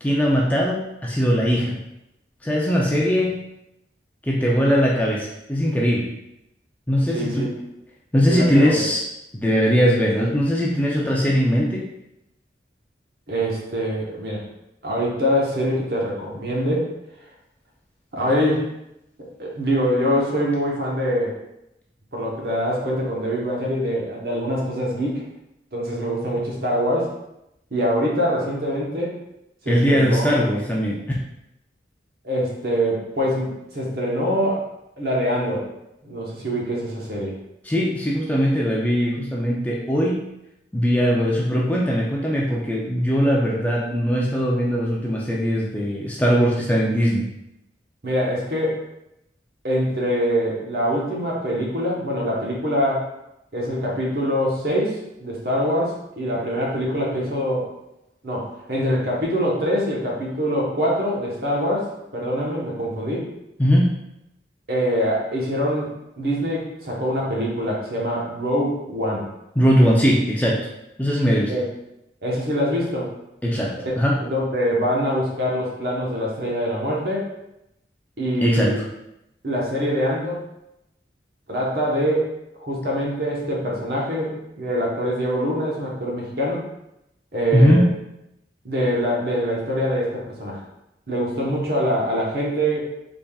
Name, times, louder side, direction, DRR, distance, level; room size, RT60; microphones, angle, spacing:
voice 1, 0.0-1.8 2.4-3.4 4.2-6.1 6.9-7.5 8.1-9.0 9.3-11.9 29.7-31.0 37.6-40.2 40.7-47.3 63.6-64.0 69.6-70.7 71.0-71.5 73.4-74.2 78.4-78.8 87.5-87.9, equal, 10° left, -4 dB, 0.4 m, -20 dB
voice 2, 7.1-7.5 8.3-8.9 13.3-14.4 14.8-16.9 18.1-18.6 19.4-21.3 22.1-25.2 25.7-27.1 27.7-29.1 29.6-30.3 32.2-34.6 35.0-35.7 36.0-37.3 48.0-48.8 49.6-53.1 53.5-57.7 58.2-63.3 64.7-65.9 66.2-69.3 71.5-71.6 72.2-73.1 74.2-77.3 78.2-78.8 79.4-80.4 81.5-82.3 82.6-86.6 87.3-87.9 88.6-90.6 91.1-92.8, equal, 55° right, -3 dB, 1.0 m, -24 dB
4.0 x 3.5 x 2.3 m, 0.86 s
head